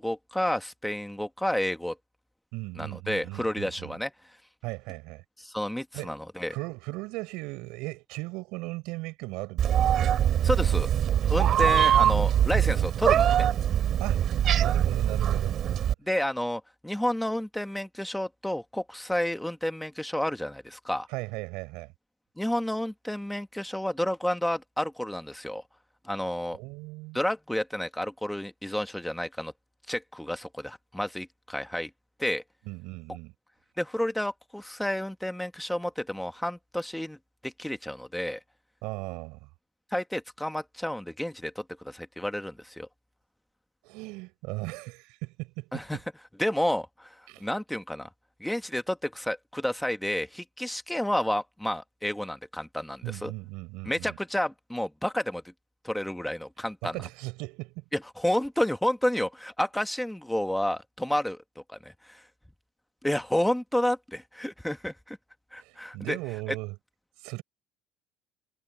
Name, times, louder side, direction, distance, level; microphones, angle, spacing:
voice 1, 0.0-1.9 2.8-4.1 5.4-6.5 10.4-10.9 11.3-13.5 16.0-21.1 22.4-25.6 26.0-26.6 27.1-29.5 29.9-31.9 32.2-32.4 33.8-37.2 37.4-38.4 39.9-42.9 45.7-46.0 46.4-47.1 47.4-48.1 48.4-53.3 53.8-55.4 55.8-56.9 58.2-61.4 61.8-62.2 63.0-65.2 65.5-66.2, left 1 dB, 5° left, 1.3 m, -30 dB
voice 2, 2.5-4.0 4.6-5.2 5.9-6.1 6.5-9.8 11.6-11.9 14.0-14.2 14.5-15.6 21.1-21.9 26.5-27.2 32.6-33.3 38.8-39.5 43.8-46.0 47.3-47.4 53.0-54.2 56.8-57.8 65.6-66.8 67.2-67.4, right 23 dB, 80° right, 6.4 m, -37 dB
Meow, 9.6-15.9, right 10 dB, 45° right, 3.0 m, -23 dB
cardioid pair, 150°, 0 cm